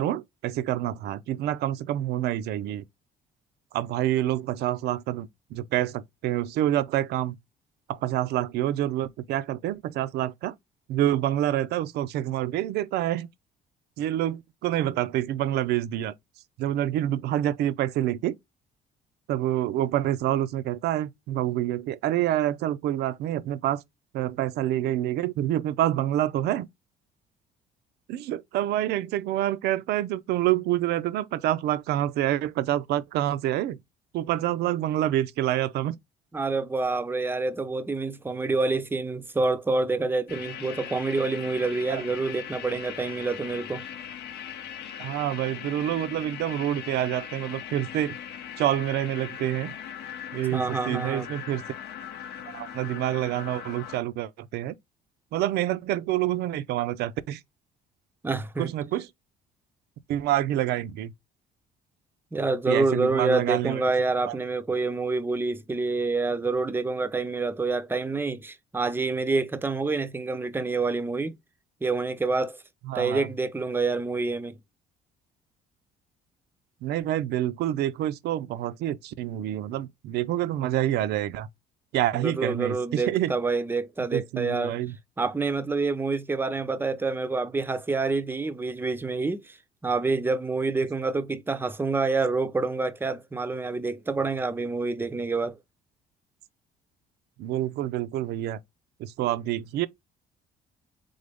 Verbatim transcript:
Note ऐसे करना था कि इतना कम से कम होना ही चाहिए। अब भाई ये लोग पचास लाख तक जो कह सकते हैं उससे हो जाता है काम। अब पचास लाख की हो जरूरत तो क्या करते हैं, पचास लाख का जो बंगला रहता है उसको अक्षय कुमार बेच देता है। ये लोग को नहीं बताते कि बंगला बेच दिया। जब लड़की भाग जाती है पैसे लेके, तब वो परेश रावल उसमें कहता है बाबू भैया कि अरे यार चल कोई बात नहीं, अपने पास अ, पैसा ले गई ले गई फिर भी अपने पास बंगला तो है। तब भाई अक्षय कुमार कहता है जब तुम लोग पूछ रहे थे ना पचास लाख कहाँ से आए, पचास लाख कहाँ से आए, वो पचास लाख बंगला बेच के लाया था मैं। अरे बाप रे यार, ये तो बहुत ही मीन्स कॉमेडी वाली सीन और तो और देखा जाए तो मीन्स वो तो कॉमेडी वाली मूवी लग रही है यार, जरूर देखना पड़ेगा टाइम मिला तो मेरे को। हाँ भाई फिर वो लोग मतलब एकदम रोड पे आ जाते हैं, मतलब फिर से चौल में रहने लगते हैं। यही हाँ सब हाँ सीन हाँ है हाँ। इसमें, फिर से अपना दिमाग लगाना वो लोग चालू करते हैं। मतलब मेहनत करके वो लोग उसमें नहीं कमाना चाहते, कुछ ना कुछ दिमाग ही लगाएंगे यार कि जरूर ऐसे जरूर दिमाग यार लगा लें देखूंगा यार, वैसे। आपने मेरे को ये मूवी बोली इसके लिए यार जरूर देखूंगा टाइम मिला तो। यार टाइम नहीं, आज ही मेरी एक खत्म हो गई ना सिंघम रिटर्न ये वाली मूवी, ये होने के बाद हाँ डायरेक्ट हाँ। देख लूंगा यार मूवी है मैं। नहीं भाई बिल्कुल देखो इसको, बहुत ही अच्छी मूवी है, मतलब देखोगे तो मजा ही आ जाएगा। क्या ही जरूर कहने जरूर इसके। देखता भाई, देखता ऐसी देखता सीन है यार। भाई। आपने मतलब ये मूवीज के बारे में बताया तो मेरे को अभी हंसी आ रही थी बीच बीच में ही। अभी जब मूवी देखूंगा तो कितना हंसूंगा यार, रो पड़ूंगा क्या मालूम है, अभी देखता पड़ेगा अभी मूवी देखने के बाद। बिल्कुल बिल्कुल भैया, इसको आप देखिए।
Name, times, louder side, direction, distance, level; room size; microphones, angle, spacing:
voice 1, 0.0-2.8 3.7-7.4 7.9-10.5 10.9-13.3 14.0-16.1 16.6-18.3 19.3-23.8 24.1-26.7 28.1-33.8 34.1-36.0 41.9-42.0 45.0-48.1 48.6-49.7 50.3-51.6 52.5-54.7 55.3-57.4 58.6-59.1 60.1-61.1 62.7-63.8 64.3-64.4 72.9-73.3 76.8-81.5 81.9-83.3 84.1-84.9 97.4-98.6 99.0-99.9, right 13 dB, 75° right, 0.4 m, -27 dB
voice 2, 36.3-43.8 50.5-51.3 58.2-58.7 62.3-71.4 71.8-72.6 72.9-74.6 82.1-84.8 85.2-89.6 89.8-95.6, right 3 dB, 10° right, 0.5 m, -27 dB
sound 1, 40.3-54.0, left 9 dB, 75° left, 0.7 m, -40 dB
3.9 x 3.7 x 3.4 m
cardioid pair, 110°, 17 cm